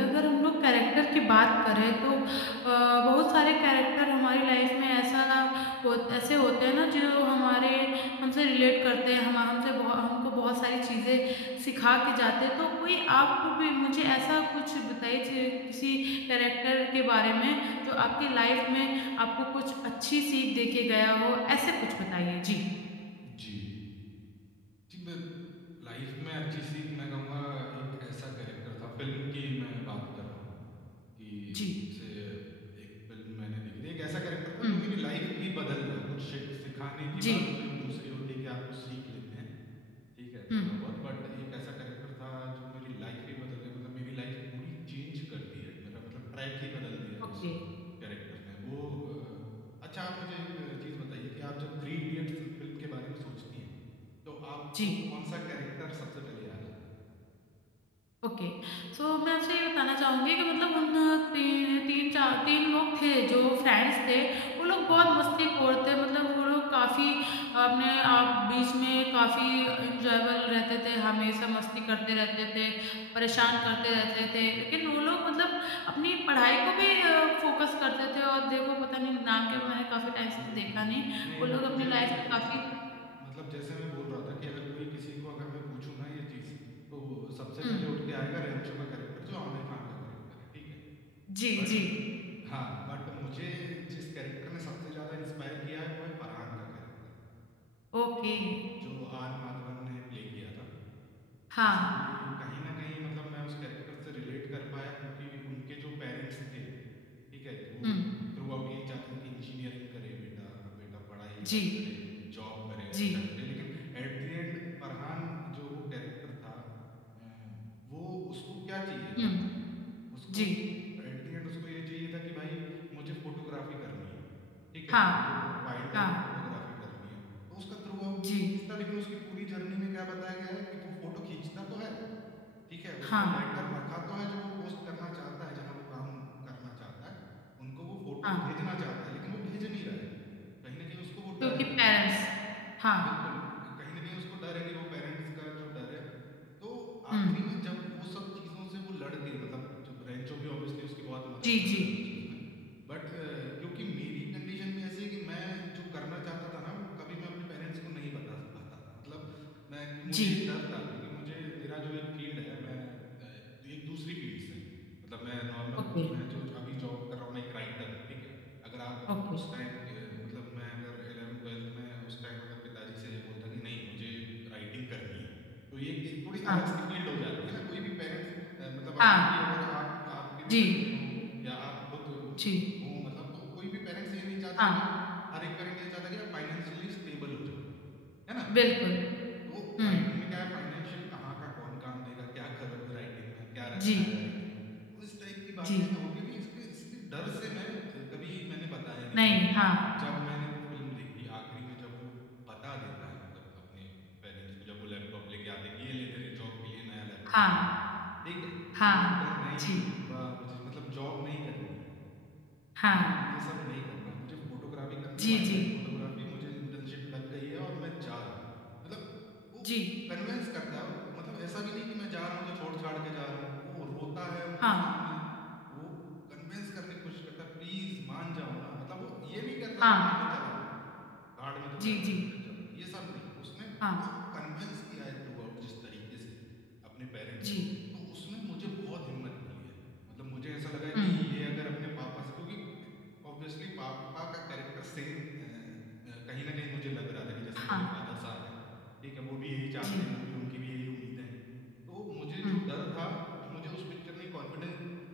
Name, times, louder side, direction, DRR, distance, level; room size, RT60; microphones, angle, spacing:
voice 1, 0.0-22.6 31.5-31.7 34.6-34.8 37.1-37.4 40.5-40.7 47.4-47.6 54.7-55.0 58.2-82.6 87.6-87.8 91.3-91.9 97.9-98.6 101.5-101.9 107.8-108.1 111.4-111.7 112.9-113.2 119.2-119.4 120.3-120.6 124.9-125.2 125.9-126.2 128.2-128.5 133.0-133.4 138.2-138.4 141.4-141.5 141.8-142.3 142.8-143.1 147.1-147.4 151.4-151.9 160.1-160.3 165.9-166.1 169.1-169.4 176.5-176.6 179.0-179.3 180.5-180.7 182.4-182.6 184.6-184.8 188.5-189.0 189.8-190.1 193.7-194.1 195.6-195.9 199.1-199.9 207.3-207.7 208.8-209.2 209.6-209.8 212.8-213.1 215.2-215.7 219.6-219.9 224.6-224.8 229.8-230.1 231.8-232.2 233.8-234.0 237.4-237.7 240.9-241.2 247.6-247.9 249.8-250.1 252.4-252.6, left 3 dB, 55° left, 4 dB, 0.7 m, -28 dB
voice 2, 23.2-23.7 24.9-25.5 25.8-30.5 31.2-32.4 32.7-39.5 40.2-47.6 48.0-49.4 49.8-53.7 54.3-56.7 64.9-65.1 73.3-73.6 80.2-80.8 81.2-82.5 83.2-86.5 86.9-90.8 91.6-91.7 92.3-96.9 98.2-98.4 98.8-100.7 101.6-106.7 107.3-112.0 112.3-116.6 117.1-119.3 120.1-120.6 121.0-124.2 124.7-127.2 127.5-132.0 132.7-137.1 137.6-140.1 140.6-141.7 143.0-146.0 146.6-152.4 152.9-164.7 165.0-168.3 168.6-169.1 169.3-175.3 175.7-181.1 181.4-184.9 185.3-187.6 188.3-188.5 189.5-194.6 194.9-199.4 200.0-202.1 202.5-203.4 203.7-203.9 204.2-207.2 207.5-207.7 208.2-208.5 208.9-211.8 212.9-218.4 218.8-219.0 219.5-219.7 220.1-225.2 225.7-230.5 231.4-236.4 237.0-237.7 237.9-239.7 240.1-242.9 243.2-245.8 246.0-248.5 249.0-251.3 251.9-254.7, equal, ahead, -7 dB, 2.3 m, -42 dB
8.3 x 8.3 x 8.7 m, 2.6 s
head